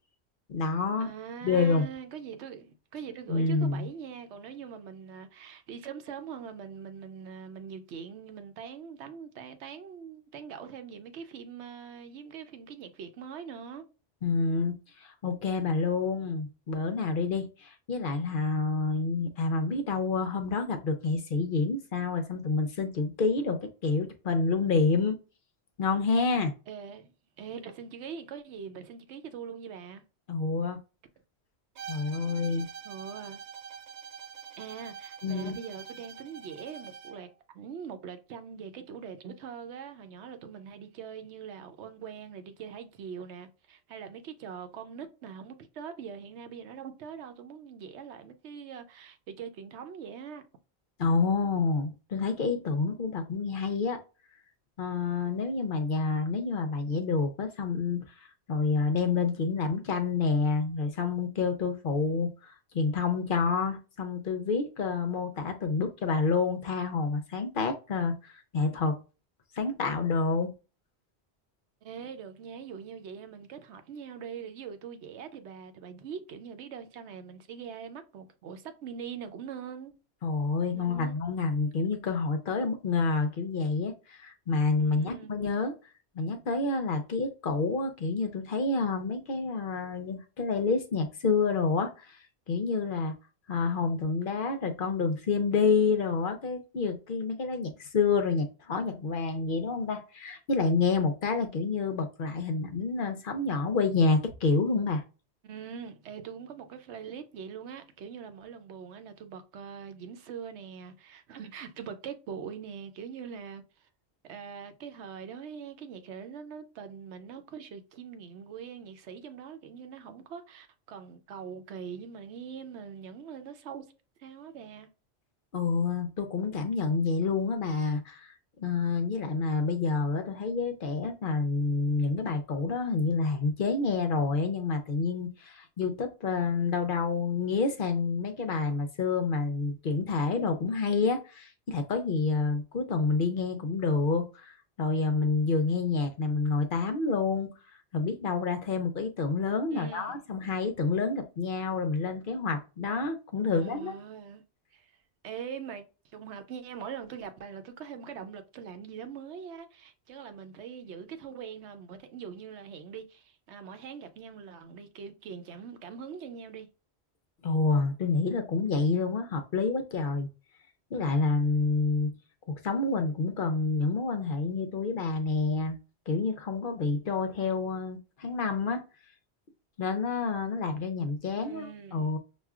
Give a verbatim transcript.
Đó, ghê luôn. À, có gì tôi có gì tôi gửi trước thứ Ừm. bảy nha. Còn nếu như mà mình à, đi sớm sớm hơn là mình mình mình à, mình nhiều chuyện mình tán tán tán tán tán gẫu thêm về mấy cái phim à, với cái phim cái nhạc Việt mới nữa. Ừm, ok bà luôn, bữa nào đi đi. Với lại là à mà biết đâu ờ, hôm đó gặp được nghệ sĩ diễn sao, rồi xong tụi mình xin chữ ký đồ cái kiểu chụp hình lưu niệm, ngon ha. Ê, ê bà xin chữ ký thì có gì bà xin chữ ký cho tôi luôn nha bà. Ủa, trời ơi. Ừ. À, mà bây giờ tôi đang tính vẽ một loạt ảnh, một loạt tranh về cái chủ đề tuổi thơ á. Hồi nhỏ là tụi mình hay đi chơi như là oan quen này, đi chơi thả diều nè, hay là mấy cái trò con nít mà không có biết tới. Bây giờ hiện nay bây giờ nó đâu biết tới đâu. Tôi muốn vẽ lại mấy cái ờ, trò chơi truyền thống vậy á. Ồ, tôi thấy cái ý tưởng của bà cũng nghe hay á. Ờ, nếu như mà nhà nếu như mà bà vẽ được á, xong rồi ờ, đem lên triển lãm tranh nè, rồi xong kêu tôi phụ truyền thông cho, xong tôi viết ờ, mô tả từng bước cho bà luôn, tha hồ mà sáng tác ờ, nghệ thuật, sáng tạo đồ. Ê, được nha, ví dụ như vậy mình kết hợp với nhau đi. Ví dụ tôi vẽ thì bà thì bà viết, kiểu như biết đâu sau này mình sẽ ra mắt một cái bộ sách mini nào cũng nên. Ôi ngon lành Ừ. ngon lành, kiểu như cơ hội tới bất ngờ kiểu vậy á. mà mà nhắc Ừ. mới nhớ, mà nhắc tới á, là ký ức cũ á, kiểu như tôi thấy ờ, mấy cái ờ, cái playlist nhạc xưa đồ á, kiểu như là ờ, hồn tượng đá rồi con đường xê em đê rồi á, cái như cái mấy cái đó nhạc xưa rồi nhạc đỏ nhạc vàng gì đúng không ta. Với lại nghe một cái là kiểu như bật lại hình ảnh ờ, xóm nhỏ quê nhà cái kiểu luôn bà. Ừ, ê, tôi cũng có một cái playlist vậy luôn á, kiểu như là mỗi lần buồn á là tôi bật uh, Diễm Xưa nè, tôi bật Cát Bụi nè, kiểu như là ờ, cái thời đó ấy, cái nhạc đó nó nó tình mà nó có sự chiêm nghiệm của nhạc sĩ trong đó, kiểu như nó không có còn cầu kỳ nhưng mà nghe mà nhẫn lên nó sâu sắc sao á bà. Ừ, tôi cũng cảm nhận vậy luôn á bà. Ờ, với lại mà bây giờ á, tôi thấy giới trẻ là những cái bài cũ đó hình như là hạn chế nghe rồi á, nhưng mà tự nhiên YouTube ờ, đâu đâu nghía sang mấy cái bài mà xưa mà chuyển thể đồ cũng hay á. Với lại có gì ờ, cuối tuần mình đi nghe cũng được, rồi ờ, mình vừa nghe nhạc này mình ngồi tám luôn, rồi biết đâu ra thêm một cái ý tưởng lớn nào đó, Ừ. xong hai ý tưởng lớn gặp nhau rồi mình lên kế hoạch đó cũng được đó. À. Ê mà trùng hợp nha, mỗi lần tôi gặp bà là tôi có thêm một cái động lực tôi làm gì đó mới á. Chứ là mình phải giữ cái thói quen thôi, mỗi tháng ví dụ như là hẹn đi, à, mỗi tháng gặp nhau một lần đi, kiểu truyền cảm cảm hứng cho nhau đi. Ồ, tôi nghĩ là cũng vậy luôn á, hợp lý quá trời. Với lại là ừm, cuộc sống của mình cũng cần những mối quan hệ như tôi với bà nè, kiểu như không có bị trôi theo ờ, tháng năm á, nên nó nó làm cho nhàm chán á. Ừ. Ồ.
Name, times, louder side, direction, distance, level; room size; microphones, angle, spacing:
voice 1, 0.5-1.1 1.4-1.9 3.3-3.9 14.2-25.2 25.8-26.5 30.3-30.8 31.9-32.7 35.2-35.5 51.0-54.0 54.8-58.0 58.5-62.3 62.7-69.0 69.5-70.5 80.2-85.7 86.2-92.2 92.5-93.1 93.5-105.0 125.5-128.3 128.6-147.5 147.9-153.9 167.4-170.3 170.9-172.1 172.5-175.8 176.1-178.8 179.8-182.2, left 4 dB, 55° left, 0.7 m, -28 dB
voice 2, 1.0-13.8 26.7-27.1 27.4-30.0 32.8-33.4 34.6-37.3 37.5-50.4 71.8-80.0 80.7-81.2 84.8-85.4 105.4-113.9 114.2-123.9 124.2-124.9 149.7-150.2 153.5-154.4 154.7-154.9 155.2-155.9 156.1-166.7 181.4-182.0, right 7 dB, 90° right, 0.9 m, -42 dB
Bowed string instrument, 31.7-37.2, right 7 dB, 60° right, 0.5 m, -45 dB
6.0 x 2.3 x 2.4 m
omnidirectional pair, 1.1 m